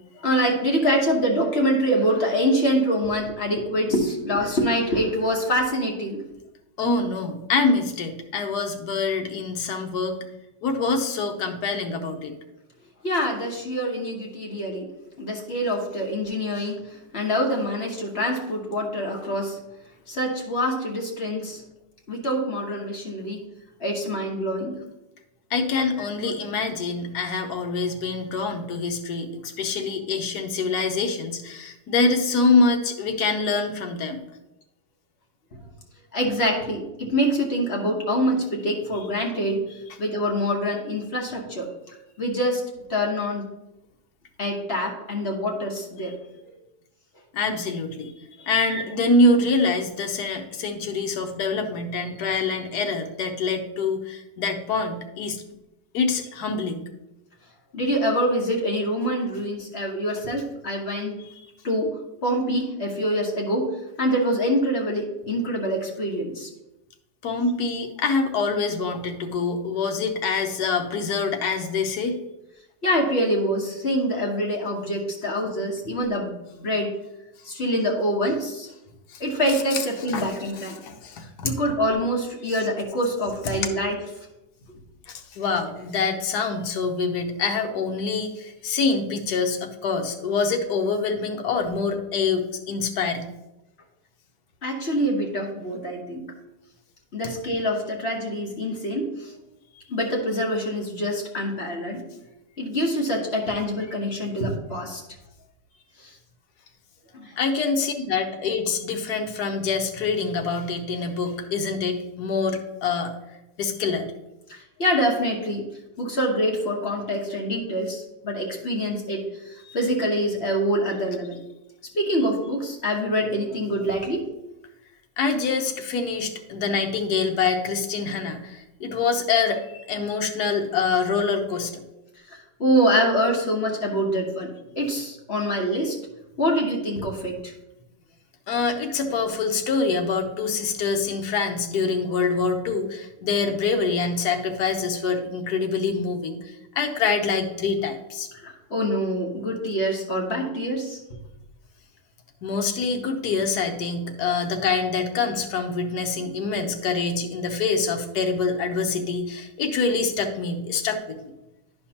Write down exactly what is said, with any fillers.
Uh, like, did you catch up the documentary about the ancient Roman adequates last night? It was fascinating. Oh no, I missed it. I was buried in some work. What was so compelling about it? Yeah, the sheer ingenuity really, the scale of the engineering, and how they managed to transport water across such vast distance without modern machinery. It's mind blowing. I can only imagine. I have always been drawn to history, especially ancient civilizations. There is so much we can learn from them. Exactly. It makes you think about how much we take for granted with our modern infrastructure. We just turn on a tap and the water's there. Absolutely. And then you realize the ce- centuries of development and trial and error that led to that point is it's humbling. Did you ever visit any Roman ruins uh, yourself? I went to Pompeii a few years ago and that was incredibly incredible experience. Pompeii, I have always wanted to go. Was it as uh, preserved as they say? Yeah, it really was. Seeing the everyday objects, the houses, even the bread still in the ovens, it felt like stepping back in time. You could almost hear the echoes of daily life. Wow, that sounds so vivid. I have only seen pictures, of course. Was it overwhelming or more uh, inspiring? Actually, a bit of both, I think. The scale of the tragedy is insane, but the preservation is just unparalleled. It gives you such a tangible connection to the past. I can see that it's different from just reading about it in a book, isn't it? More uh, visceral. Yeah, definitely. Books are great for context and details, but experience it physically is a whole other level. Speaking of books, have you read anything good lately? I just finished The Nightingale by Christine Hanna. It was an emotional uh, roller coaster. Oh, I've heard so much about that one. It's on my list. What did you think of it? Uh, it's a powerful story about two sisters in France during World War two. Their bravery and sacrifices were incredibly moving. I cried like three times. Oh no, good tears or bad tears? Mostly good tears, I think, uh, the kind that comes from witnessing immense courage in the face of terrible adversity. It really stuck me, stuck with me.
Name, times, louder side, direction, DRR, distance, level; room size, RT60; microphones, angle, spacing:
voice 1, 0.2-6.2 13.0-14.9 15.2-16.8 17.1-19.6 20.1-21.6 22.1-23.4 23.8-24.8 25.8-26.3 36.1-39.6 40.0-41.7 42.2-42.6 42.9-43.4 44.4-46.2 48.7-48.8 57.7-61.2 61.6-66.5 72.8-76.9 77.4-78.7 79.2-80.8 81.4-84.0 94.6-96.2 97.1-99.3 99.9-102.0 102.6-105.0 106.0-106.1 107.1-107.7 114.5-115.6 116.0-121.4 121.9-124.3 132.3-136.0 136.4-137.5 148.3-151.0, equal, 40° left, 0 dB, 1.2 m, -25 dB
voice 2, 6.8-10.2 10.6-12.3 25.5-34.2 47.3-48.1 48.4-55.4 55.9-56.8 67.2-72.2 79.7-80.3 80.8-81.5 85.1-93.3 107.4-113.1 113.6-114.1 125.2-131.8 138.5-146.4 146.8-148.3 152.4-161.3, left 4 dB, 65° left, 4 dB, 1.3 m, -25 dB
9.9 x 5.8 x 2.8 m, 0.93 s
omnidirectional pair, 2.0 m